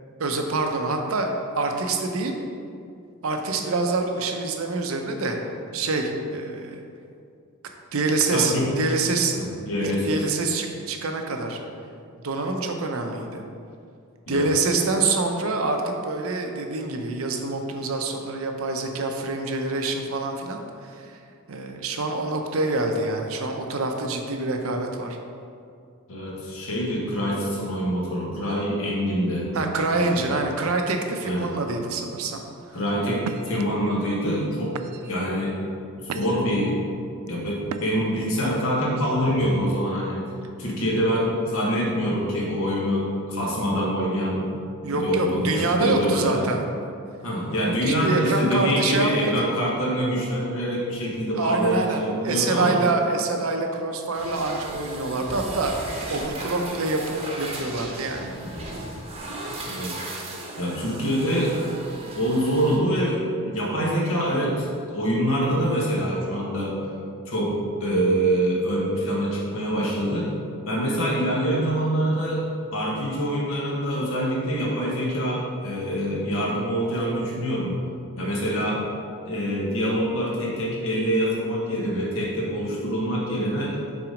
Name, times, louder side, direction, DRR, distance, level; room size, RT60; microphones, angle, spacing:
voice 1, 0.2-2.4 3.2-5.4 5.7-6.8 7.9-9.4 9.8-11.6 12.2-13.4 14.3-21.2 21.5-25.2 29.5-32.4 44.8-46.6 47.9-49.5 51.4-58.3, right 3 dB, 65° right, 4 dB, 0.7 m, -26 dB
voice 2, 8.3-8.7 9.3-10.2 14.3-14.5 26.1-29.5 29.9-30.4 31.2-31.5 32.7-34.8 35.1-35.6 36.0-36.8 37.2-40.2 40.6-44.5 44.9-46.5 47.2-52.8 59.4-60.0 60.6-61.6 62.1-66.8 67.3-70.3 70.7-72.4 72.7-77.8 78.2-78.9 79.2-83.9, equal, 65° left, -3 dB, 1.4 m, -25 dB
sound 1, 32.4-32.6 33.2-33.6 34.3-34.4 34.7-35.2 35.7-36.6 37.6-38.2, right 6 dB, 90° right, 0.3 m, -36 dB
sound 2, 54.1-62.8, right 2 dB, 25° right, 0.9 m, -36 dB
5.9 x 4.0 x 5.0 m, 2.4 s
head